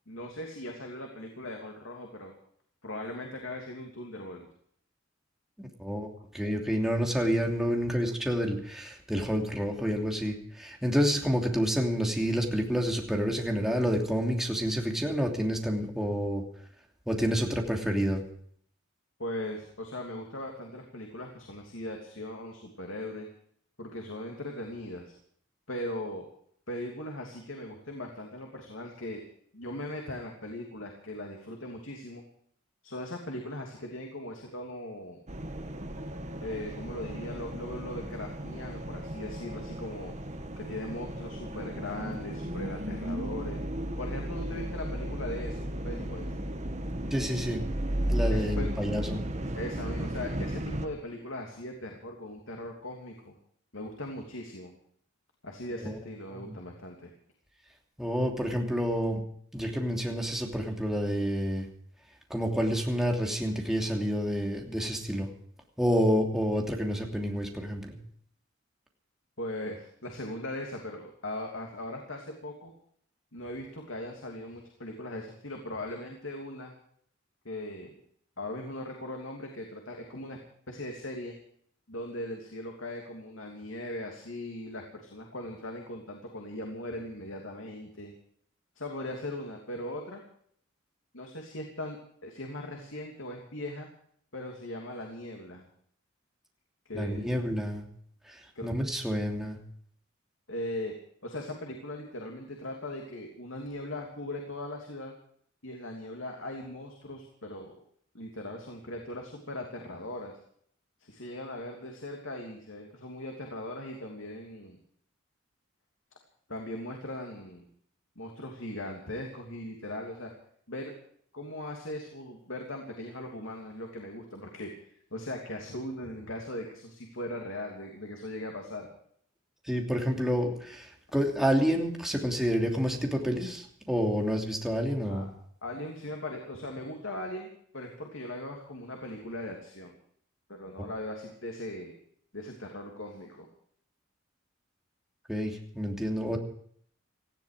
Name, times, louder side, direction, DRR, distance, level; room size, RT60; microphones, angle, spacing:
voice 1, 0.1-2.3 2.8-4.5 19.2-23.3 23.8-25.1 25.7-26.3 26.7-29.2 29.5-32.2 32.8-35.2 36.4-40.1 40.6-43.6 44.0-46.3 48.3-48.7 49.5-53.3 53.7-54.7 55.4-57.1 69.4-72.7 73.3-76.7 77.4-78.0 78.4-80.4 80.7-81.3 81.9-88.1 88.8-90.2 91.1-92.0 92.2-93.9 94.3-95.7 96.9-97.3 98.5-98.7 100.5-100.9 101.2-105.1 105.6-107.7 108.1-110.3 111.0-114.8 116.5-117.6 118.2-120.3 120.7-120.9 121.3-124.7 125.1-128.9 135.0-135.3 135.6-137.5 137.7-139.9 140.5-141.9 142.3-143.5, left 1 dB, 75° left, 1 dB, 3.1 m, -39 dB
voice 2, 5.6-16.4 17.1-18.2 47.1-47.6 48.0-49.2 55.8-56.0 56.3-56.5 58.0-59.2 59.5-61.7 62.3-65.3 65.8-68.0 96.9-97.9 98.3-98.4 98.6-99.6 129.6-135.3 145.3-146.4, equal, ahead, 1 dB, 3.0 m, -29 dB
sound 1, 35.3-50.9, right 1 dB, 35° right, 1.7 m, -35 dB
18.5 x 15.0 x 5.1 m, 0.62 s
head